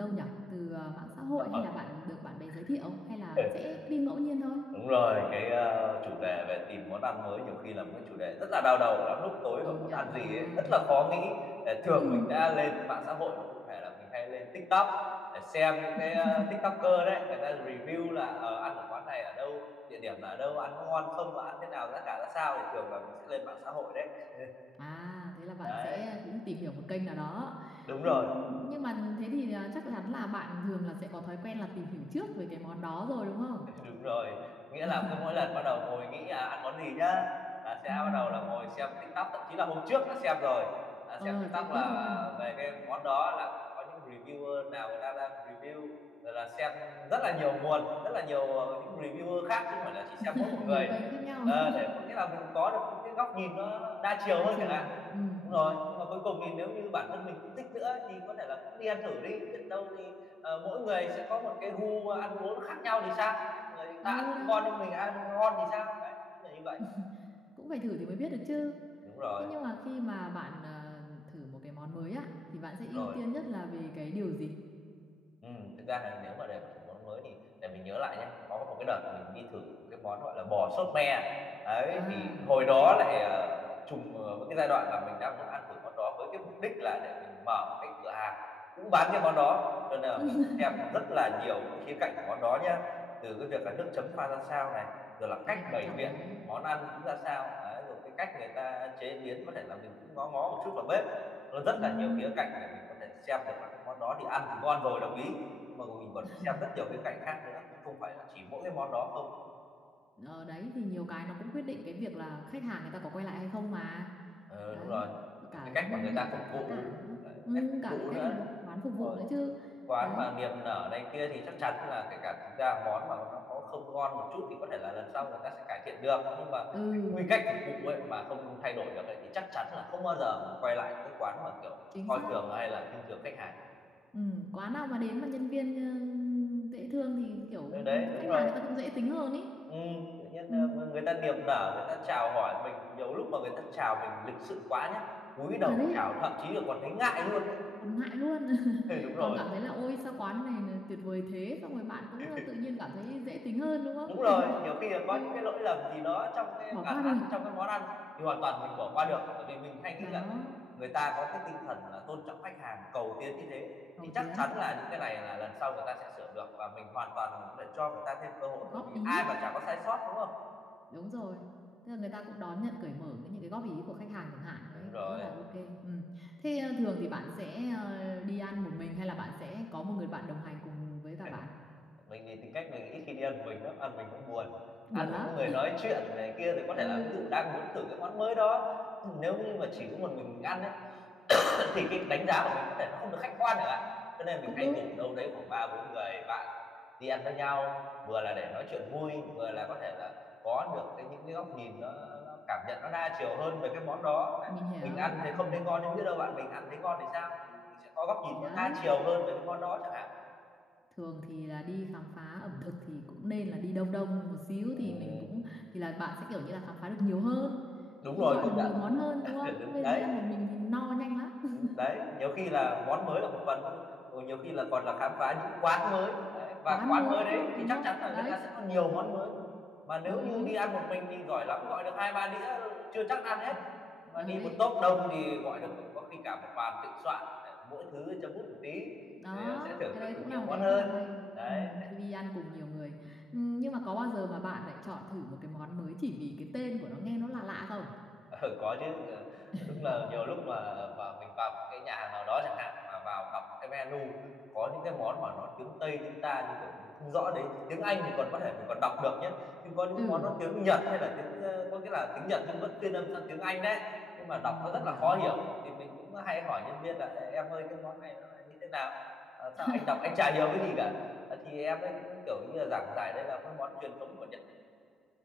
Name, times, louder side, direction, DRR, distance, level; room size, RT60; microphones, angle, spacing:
voice 1, 0.0-4.6 9.6-10.7 11.9-12.3 16.4-16.5 24.8-33.8 34.8-35.3 37.9-38.4 41.2-42.2 50.2-51.8 54.3-55.8 64.0-64.7 66.8-67.3 67.6-68.8 69.4-72.3 72.5-74.5 81.9-82.5 90.1-90.7 95.4-96.4 101.8-102.2 106.2-106.6 110.2-114.1 114.7-115.0 115.5-117.2 117.4-119.7 120.0-120.3 126.7-127.2 131.9-132.3 134.1-139.5 140.5-140.8 145.7-146.0 147.8-154.4 155.1-155.3 156.7-157.2 160.0-160.6 164.0-164.5 168.6-169.2 170.9-171.5 171.8-181.5 184.9-185.6 186.7-187.2 194.4-194.9 204.5-205.7 208.3-208.8 211.0-217.6 218.1-221.8 226.7-228.4 230.0-230.6 234.2-234.6 239.0-247.9 249.5-250.0 259.9-260.3 264.3-265.2 269.6-269.8, left 1 dB, 15° left, 0 dB, 3.1 m, -37 dB
voice 2, 4.7-11.3 11.6-19.6 19.9-24.5 25.6-26.0 27.9-28.3 33.8-37.3 37.6-40.7 41.1-45.9 46.2-50.9 51.5-54.9 55.5-60.1 60.4-66.1 66.4-66.8 69.1-69.5 72.9-73.2 75.4-77.3 77.6-81.3 81.6-88.4 88.8-92.8 93.2-94.9 95.2-96.1 96.4-101.2 101.5-103.5 103.8-105.4 105.7-109.3 114.5-115.1 115.7-116.9 117.2-117.4 117.9-118.4 119.0-119.2 119.9-126.7 127.1-131.8 132.1-133.5 137.7-138.5 139.7-145.1 145.4-147.6 148.9-149.4 152.2-152.4 154.1-157.9 158.2-160.4 160.8-163.7 164.1-170.3 174.7-175.3 181.2-181.3 182.1-184.5 184.9-188.7 189.0-190.7 191.3-193.8 194.2-196.5 197.0-197.8 198.0-200.1 200.4-204.5 204.8-207.6 208.0-210.1 214.8-215.3 218.0-218.7 219.4-220.1 221.5-223.8 224.1-229.3 229.9-233.6 234.1-238.9 239.3-241.0 241.4-241.7 248.3-254.1 254.5-259.3 259.6-263.9 264.2-269.0 269.4-271.0 271.3-274.4, left 4 dB, 45° left, 5 dB, 5.5 m, -34 dB
26.5 x 26.0 x 7.8 m, 2.2 s
hypercardioid pair, 60°, 0 cm